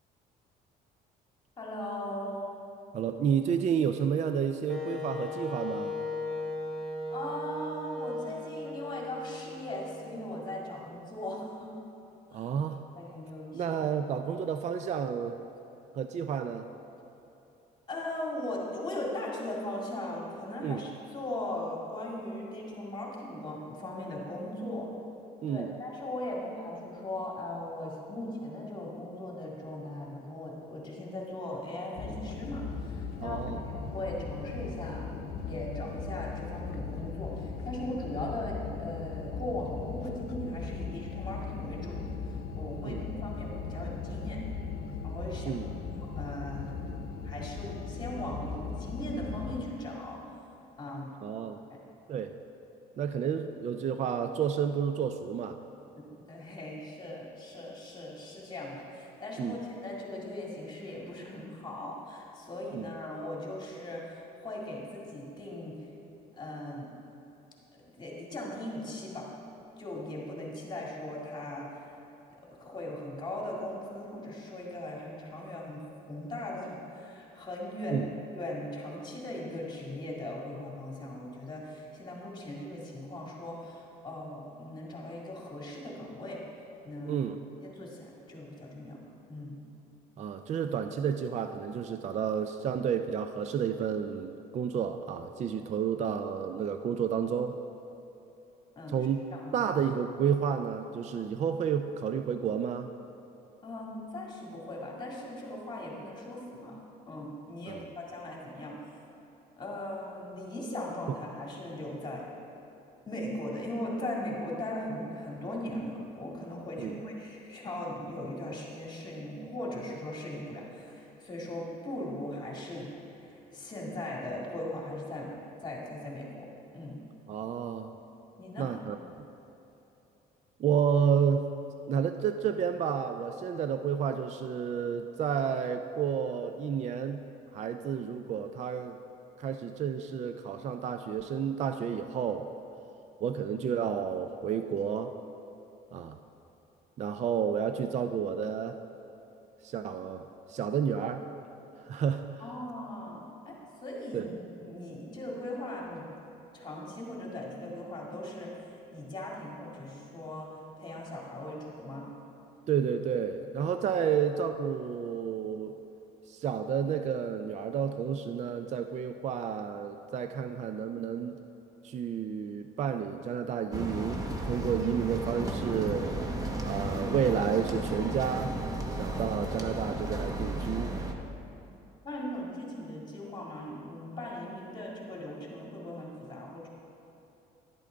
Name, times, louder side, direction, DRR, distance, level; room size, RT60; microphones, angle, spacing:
voice 1, 1.6-2.5 7.1-11.7 12.3-12.5 13.0-13.8 17.9-24.9 25.5-33.4 33.7-35.1 35.4-44.4 45.0-45.5 46.2-46.8 47.2-50.2 50.8-51.1 51.7-51.8 56.0-65.8 66.4-66.9 67.8-69.3 69.8-71.8 72.4-86.4 86.8-87.2 87.6-89.0 89.3-89.6 98.8-99.0 99.3-99.6 103.6-106.8 107.1-108.8 109.6-112.3 113.1-125.3 125.6-126.5 126.7-127.0 128.4-128.7 152.4-156.1 156.5-158.6 158.9-162.1 182.0-186.7, left 1 dB, 25° left, -2 dB, 2.1 m, -39 dB
voice 2, 2.9-6.1 12.3-12.8 13.5-15.4 15.9-16.7 20.6-20.8 25.4-25.7 33.2-33.6 42.8-43.1 45.5-45.7 51.2-51.6 52.1-52.3 53.0-55.6 59.4-59.6 62.7-62.9 77.9-78.1 87.0-87.4 90.2-97.6 98.9-99.2 99.5-102.9 107.7-107.8 116.8-117.0 127.3-127.9 128.6-129.3 130.6-131.5 131.9-137.2 137.5-139.0 139.4-142.5 143.2-145.1 145.9-146.2 147.0-148.8 149.6-151.3 151.8-152.4 154.1-154.3 162.7-165.8 166.3-171.4 171.8-176.2 176.6-178.5 179.0-180.9, right 7 dB, 45° right, 8 dB, 0.4 m, -31 dB
Wind instrument woodwind instrument, 4.7-10.5, left 2 dB, 5° left, 1.2 m, -37 dB
sound 1, 32.0-49.6, left 5 dB, 70° left, 0.7 m, -38 dB
sound 2, 173.7-181.1, right 1 dB, 20° right, 1.0 m, -34 dB
11.5 x 8.4 x 3.8 m, 2.8 s
cardioid pair, 110°, 17 cm